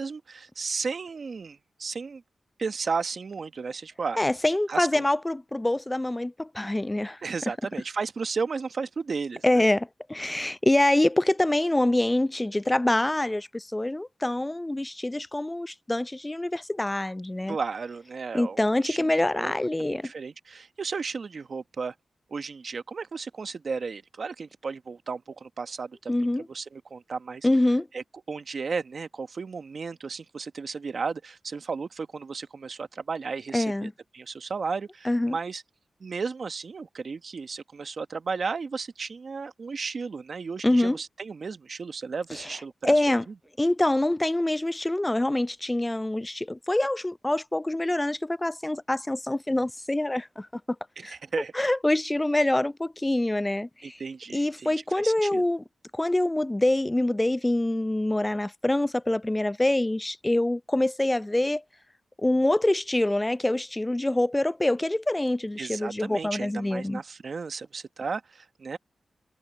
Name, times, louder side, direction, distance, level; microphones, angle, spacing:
voice 1, 0.0-2.2 2.6-4.2 4.7-5.1 7.2-9.6 17.5-18.6 18.8-19.5 19.8-21.9 22.3-26.1 26.5-27.5 27.9-35.6 36.0-42.9 43.3-43.4 51.0-51.5 53.8-55.4 65.6-68.8, right 5 dB, 60° right, 1.4 m, -34 dB
voice 2, 4.2-7.2 9.4-17.6 18.3-20.1 26.1-26.5 27.4-27.9 33.5-33.9 35.1-35.4 40.6-41.0 42.3-42.5 42.8-43.3 43.6-50.5 51.0-51.2 51.5-54.0 54.3-55.6 55.9-61.6 62.2-67.0, left 1 dB, 15° left, 0.3 m, -25 dB
cardioid pair, 70°, 0 cm